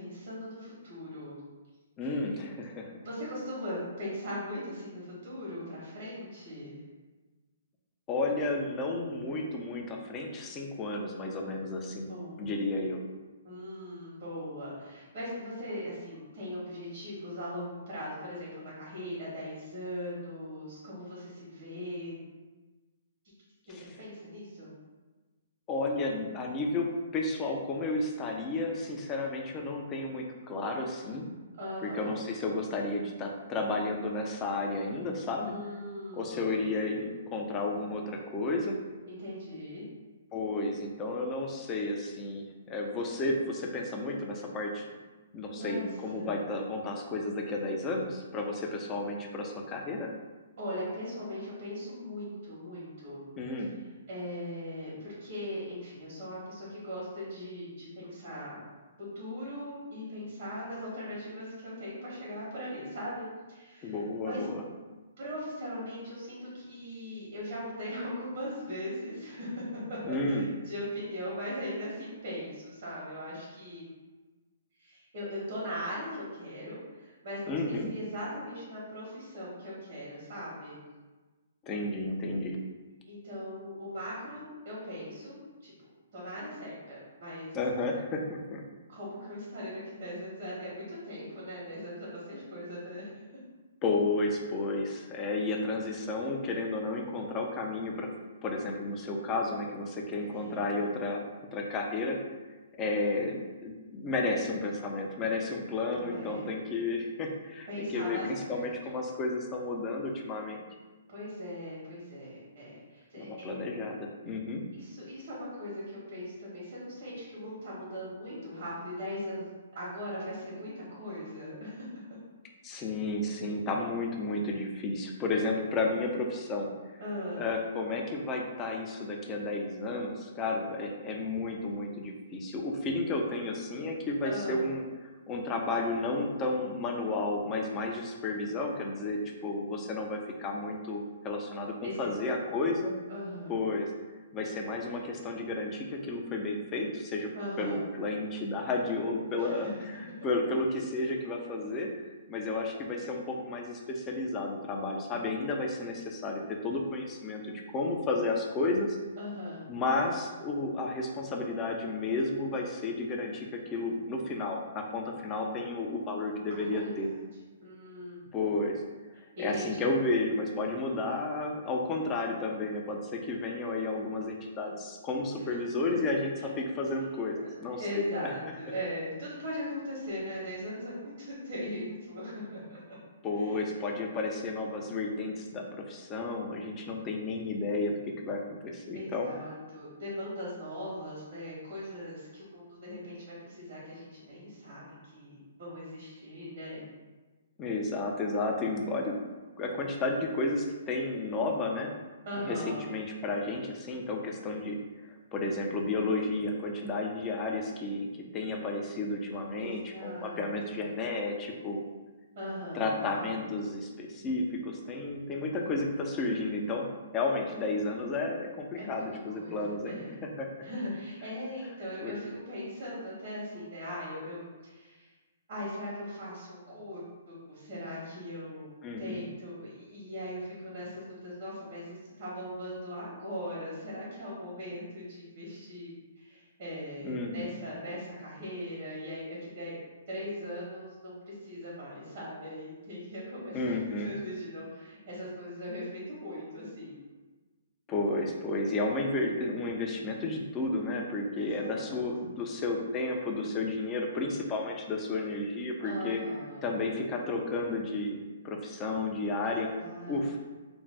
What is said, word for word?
Pensando no futuro. Hum. Você costuma pensar muito, assim, no futuro, pra frente? Olha, não muito, muito à frente, cinco anos mais ou menos assim, Bom. diria eu. Hum, boa. Mas você, assim, tem objetivos a longo prazo, por exemplo, na carreira, dez anos, como você se vê? Que que você pensa nisso? Olha, a nível pessoal, como eu estaria, sinceramente eu não tenho muito claro, assim, porque eu não Aham. sei se eu gostaria de estar trabalhando nessa área ainda, sabe, ou se Hum. eu iria encontrar alguma outra coisa. Entendi. Pois, então eu não sei, assim, eh, você você pensa muito nessa parte? Não sei, como vai Nossa. estar vão estar as coisas daqui a dez anos, pra você pessoalmente e pra sua carreira? Olha, pessoalmente eu penso muito, muito. Hum. Eh, porque, enfim, eu sou uma pessoa que gosta de de pensar futuro e pensar nas alternativas que eu tenho pra chegar por ali, sabe. Boa, Mas boa. profissionalmente eu sinto que eu já mudei algumas vezes Hum. de opinião, mas ainda assim penso, sabe. Eu acho que eu eu tô na área que eu quero, mas não sei se Uhum. exatamente na profissão que eu quero, sabe. Entendi, entendi. Então, o macro eu penso, tipo, tô na área certa, mas Aham. como que eu estarei daqui dez anos é é muito tempo, né, dez anos é bastante coisa, né. Pois, pois. É, e a transição, querendo ou não, encontrar o caminho pra por exemplo, no seu caso, né, que você quer encontrar aí Exato. outra outra carreira, eh, merece um pensamento, merece um plano, então É. tem que tem que Pensar ver principalmente como bastante. as coisas estão mudando ultimamente. Pois é, pois é, é. Dar Você uma planejada. Uhum. Isso isso é uma coisa que eu penso também, você não sente que o mundo tá mudando muito rápido e dez anos agora vai ser muita coisa? Sim, sim, tá muito, muito difícil. Por exemplo, pra minha profissão, Hã. hã, como é que vai estar isso daqui a dez anos? Cara, é é muito, muito difícil. O feeling que eu tenho, assim, é que vai ser Hã. um um trabalho não tão manual, mas mais de supervisão, quer dizer, tipo, você não vai ficar muito relacionado com fazer a Executando. coisa, Aham. pois, vai ser mais uma questão de garantir que aquilo foi bem feito, seja pelo Aham. pela entidade ou pela pelo pelo que seja que vai fazer, mas eu acho que vai ser um pouco mais especializado o trabalho, sabe. Ainda vai ser necessário ter todo o conhecimento de como fazer as coisas, Aham. mas o a responsabilidade mesmo vai ser de garantir que aquilo, no final, na ponta final, tem o o valor que A deveria ter. qualidade. Hum. Pois. É assim que eu Entendi. vejo, mas pode mudar ao contrário também, né, pode ser que venham aí algumas entidades como supervisores e a gente só fique fazendo coisas, não sei. Exato. É, tudo pode acontecer, né, dez anos é muito tempo. Pois, pode aparecer novas vertentes da profissão, a gente não tem nem ideia do que que vai acontecer, então Exato. Demandas novas, né, coisas que o mundo, de repente, vai precisar que a gente nem sabe que vão existir, né. Exato, exato. E olha a quantidade de coisas que tem nova, né, Aham. recentemente pra gente, assim, então questão de, por exemplo, biologia, a quantidade de áreas que que tem aparecido ultimamente, com mapeamento Exato. genético, Aham. tratamentos específicos, tem tem muita coisa que tá surgindo, então, realmente, dez anos é é É complicado de fazer futuro, planos, hein. né. É, então, eu eu Pois. fico pensando até assim, né, "Ai, eu eu ai, será que eu faço um curso? Será que eu Uhum. tento?" E e aí eu fico nessas dúvidas, "Nossa, mas isso tá bombando agora, será que é o momento de investir, eh, Uhum. nessa nessa carreira?" E aí daqui de três anos não precisa mais, sabe, aí teria começar Uhum. tudo de novo. Essas coisas eu reflito muito, assim. Pois, pois. E é uma inver um investimento de tudo, né, porque é da sua Exato. do seu tempo, do seu dinheiro, principalmente da sua energia, porque Aham. também ficar trocando de profissão, de área, uf. Exato.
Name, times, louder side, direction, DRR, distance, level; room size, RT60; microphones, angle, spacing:
voice 1, 0.0-1.4 3.0-6.7 12.1-12.5 13.4-22.1 23.7-24.7 31.6-32.2 35.4-37.0 39.1-39.8 45.5-46.3 50.6-53.2 53.6-53.7 54.1-58.6 59.0-64.5 65.2-73.8 74.8-80.8 83.1-85.7 86.1-87.6 88.9-93.2 100.3-100.6 105.9-106.5 107.7-108.6 111.1-113.3 114.7-122.0 127.0-127.4 134.2-134.6 141.8-142.1 142.4-142.6 143.1-143.6 147.3-147.8 149.4-149.7 159.2-159.6 166.5-167.2 167.6-168.6 169.4-169.9 170.9-171.2 175.4-175.6 176.4-176.5 177.3-183.0 183.4-183.6 188.9-196.8 202.2-202.8 209.6-210.4 210.7-210.9 212.3-213.4 218.7-219.0 219.3-220.1 220.6-225.1 225.5-227.0 227.3-228.7 229.0-235.9 236.2-239.8 240.1-243.8 244.0-247.0 251.4-252.3 255.8-257.0 259.4-260.4, equal, 55° right, -8 dB, 1.1 m, -39 dB
voice 2, 2.0-2.9 8.1-12.1 12.4-13.0 23.7-23.8 25.7-31.3 31.8-35.5 36.1-38.8 40.3-44.8 45.3-50.1 53.4-53.7 63.8-64.6 70.1-70.5 77.5-77.9 81.6-82.6 87.5-88.6 93.8-98.1 98.4-101.2 101.5-102.2 102.8-110.6 113.2-114.6 122.6-126.7 127.4-134.8 135.3-142.9 143.5-143.9 144.3-147.3 147.6-149.7 149.9-159.0 159.7-167.1 168.3-168.8 169.4-178.0 183.2-189.3 197.6-199.2 199.6-201.9 202.5-208.1 208.3-211.8 212.7-216.9 217.1-220.5 222.0-222.2 228.8-229.2 237.0-237.5 243.5-244.1 247.9-256.2 256.6-258.2 258.4-259.7 260.1-260.4, left 2 dB, 25° left, 1 dB, 0.4 m, -32 dB
2.6 x 2.1 x 3.3 m, 1.3 s
hypercardioid pair, 140°, 0 cm